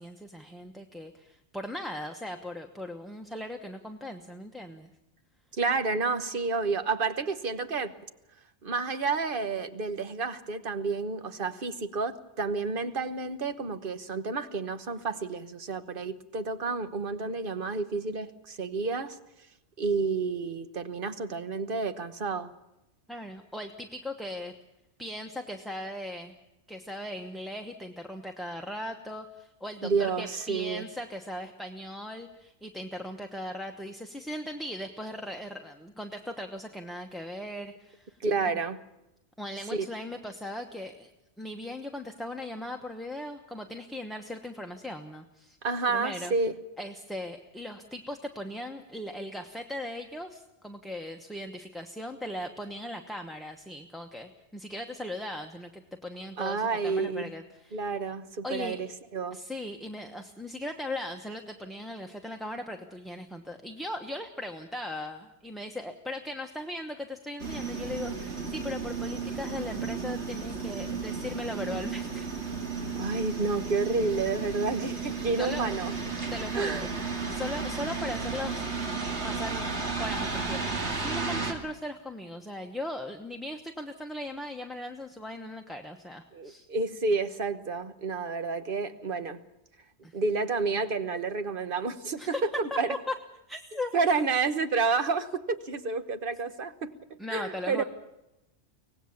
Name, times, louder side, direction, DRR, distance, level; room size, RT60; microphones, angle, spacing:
voice 1, 0.0-4.9 23.1-24.5 25.0-26.3 26.7-38.2 39.4-41.1 41.4-45.6 45.9-46.3 46.8-57.8 58.4-58.8 59.3-72.3 75.4-75.8 76.3-76.9 77.3-78.6 79.2-86.7 90.0-90.2 92.2-92.4 92.7-93.1 93.5-94.2 97.2-97.8, left 1 dB, ahead, 3 dB, 0.9 m, -38 dB
voice 2, 5.5-7.9 8.6-19.2 19.8-22.5 29.8-30.9 38.2-38.8 39.7-39.9 45.6-46.6 56.4-57.3 57.7-58.9 59.1-59.4 73.0-75.9 76.5-76.9 86.3-89.4 90.1-92.9 93.9-97.8, right 4 dB, 55° right, 10 dB, 1.3 m, -30 dB
sound 1, 67.4-81.5, right 4 dB, 75° right, 2.6 m, -33 dB
24.5 x 18.0 x 7.3 m, 0.91 s
omnidirectional pair, 1.1 m